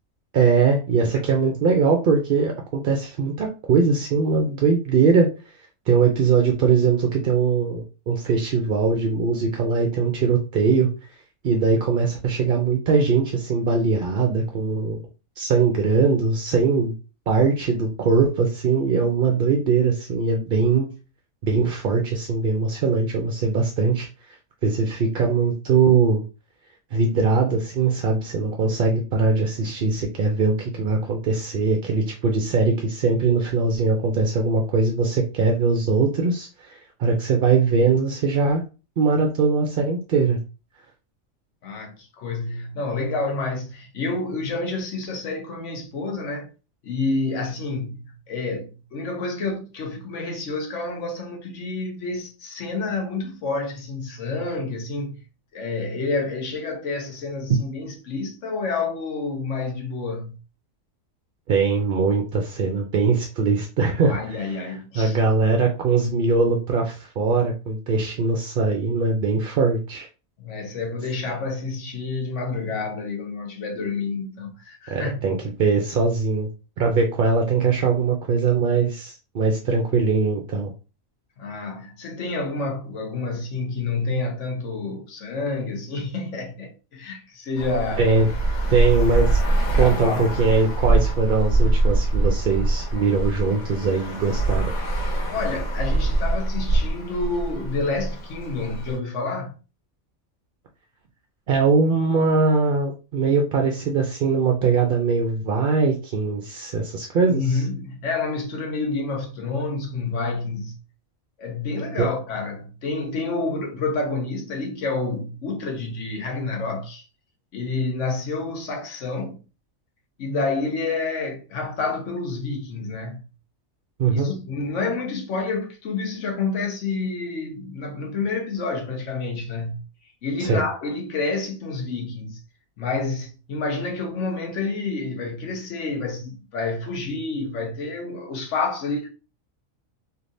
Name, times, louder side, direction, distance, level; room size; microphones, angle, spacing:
voice 1, 0.3-5.3 5.9-10.9 11.4-15.0 15.4-16.9 17.3-20.9 21.4-24.1 24.6-26.2 26.9-38.6 39.0-40.4 57.5-57.6 61.5-70.1 74.9-76.5 76.8-80.7 88.0-88.3 88.7-89.4 89.8-94.7 101.5-107.6 112.0-112.1 124.0-124.3 130.4-130.6, right 4 dB, 60° right, 0.6 m, -21 dB
voice 2, 41.6-46.5 46.8-55.2 55.5-60.4 64.1-65.2 70.4-75.2 81.4-88.1 89.7-90.3 95.3-99.5 107.3-110.8 111.4-117.1 117.5-119.4 120.2-123.2 124.1-129.8 130.2-132.4 132.8-139.1, left 3 dB, 65° left, 1.2 m, -29 dB
Traffic noise roadway noise, 87.6-99.0, right 2 dB, 85° left, 1.4 m, -23 dB
3.3 x 2.7 x 2.6 m
omnidirectional pair, 1.4 m